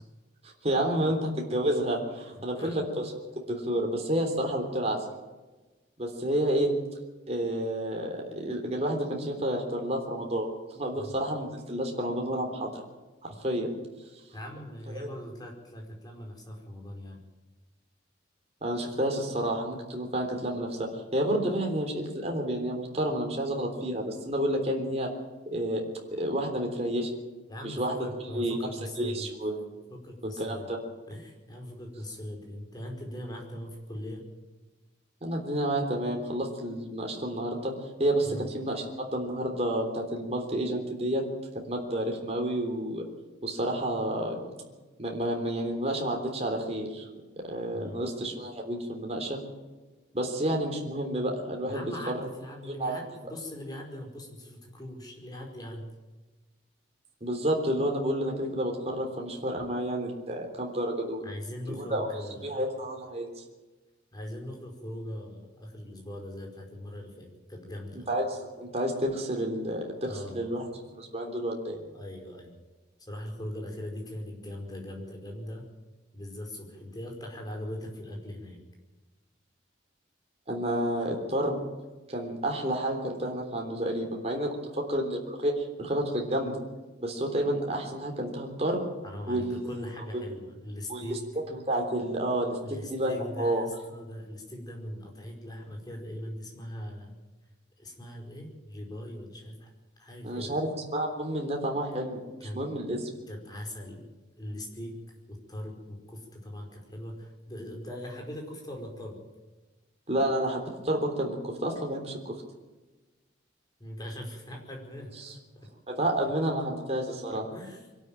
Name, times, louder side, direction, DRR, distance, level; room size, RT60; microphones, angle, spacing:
voice 1, 0.4-3.1 3.4-5.1 6.0-6.8 7.3-10.5 10.7-12.7 13.2-13.7 14.9-15.1 18.6-25.1 25.5-25.9 26.1-27.1 27.6-28.1 28.3-28.6 29.0-29.6 30.2-30.8 35.2-37.7 38.0-41.2 41.7-43.0 43.4-44.4 45.0-47.1 47.3-49.4 50.1-51.8 52.6-53.0 57.2-61.2 61.7-62.1 62.4-63.3 68.1-70.7 70.9-71.8 80.5-81.6 82.1-86.6 87.0-88.8 89.3-89.8 90.9-91.2 91.5-93.7 100.2-103.1 110.1-112.4 115.2-115.3 115.9-117.5, right 1 dB, 35° right, 1 dB, 3.5 m, -30 dB
voice 2, 14.3-17.2 27.5-29.4 29.9-30.7 31.1-34.3 38.2-38.5 47.7-48.1 51.7-55.8 61.2-62.6 64.1-68.1 70.0-70.5 71.7-72.6 73.0-75.6 76.1-78.6 89.0-91.2 92.6-97.1 97.8-99.7 100.0-100.5 102.4-102.6 103.3-104.0 104.4-105.0 105.3-109.2 113.8-115.4 117.3-117.9, left 1 dB, 20° left, 1 dB, 5.0 m, -40 dB
24.0 x 12.5 x 9.1 m, 1.2 s
head